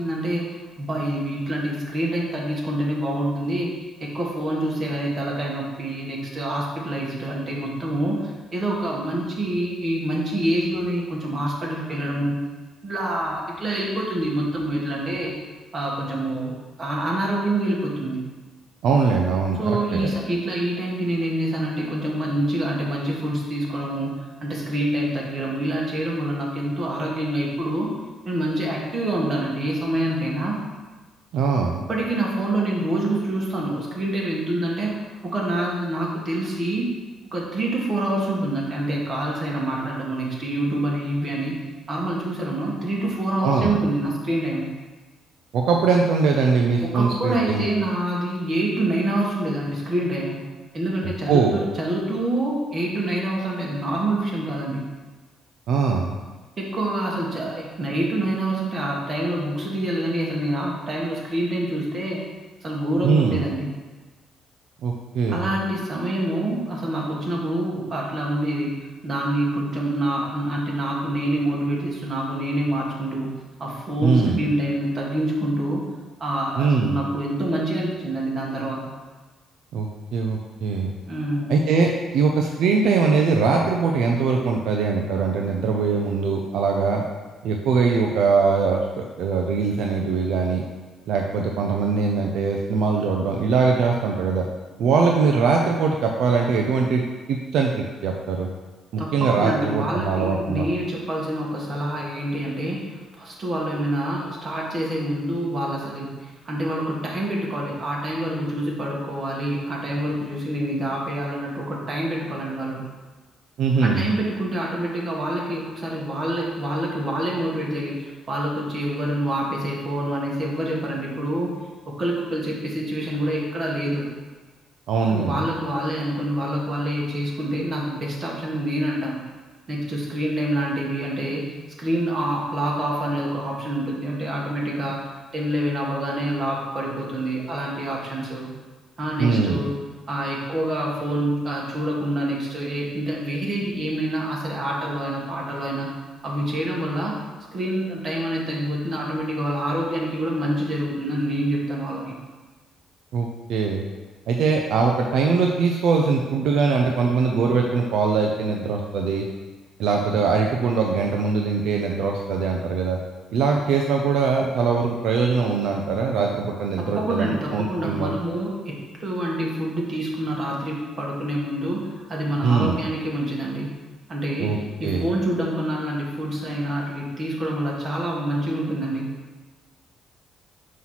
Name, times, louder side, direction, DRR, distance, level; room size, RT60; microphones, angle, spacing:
voice 1, 0.0-3.7 4.0-12.4 12.8-15.4 15.7-18.2 19.6-27.9 28.2-30.6 31.9-36.9 37.3-44.7 46.8-50.5 50.7-54.9 56.6-62.2 62.6-63.8 65.3-73.3 73.6-75.9 76.2-78.9 81.1-81.6 99.0-112.9 113.8-121.5 121.9-124.1 125.1-129.2 129.7-138.5 139.0-145.9 146.2-147.1 147.5-152.2 166.8-173.8 174.1-174.5 174.8-179.1, right 1 dB, 40° right, -2 dB, 1.6 m, -26 dB
voice 2, 18.8-20.1 31.3-31.8 43.4-43.8 45.5-47.6 51.0-51.5 55.7-56.2 63.0-63.4 64.8-65.5 74.0-74.4 76.6-77.0 79.7-80.9 81.5-87.0 87.4-90.6 91.1-94.5 94.8-97.0 97.3-98.5 98.9-100.7 113.6-114.1 124.9-125.4 139.2-139.6 153.1-153.8 154.3-159.3 159.8-163.0 163.3-168.2 172.4-172.8 174.4-175.1, right 5 dB, 80° right, 1 dB, 0.5 m, -22 dB
5.7 x 3.1 x 5.6 m, 1.3 s
cardioid pair, 90°, 0 cm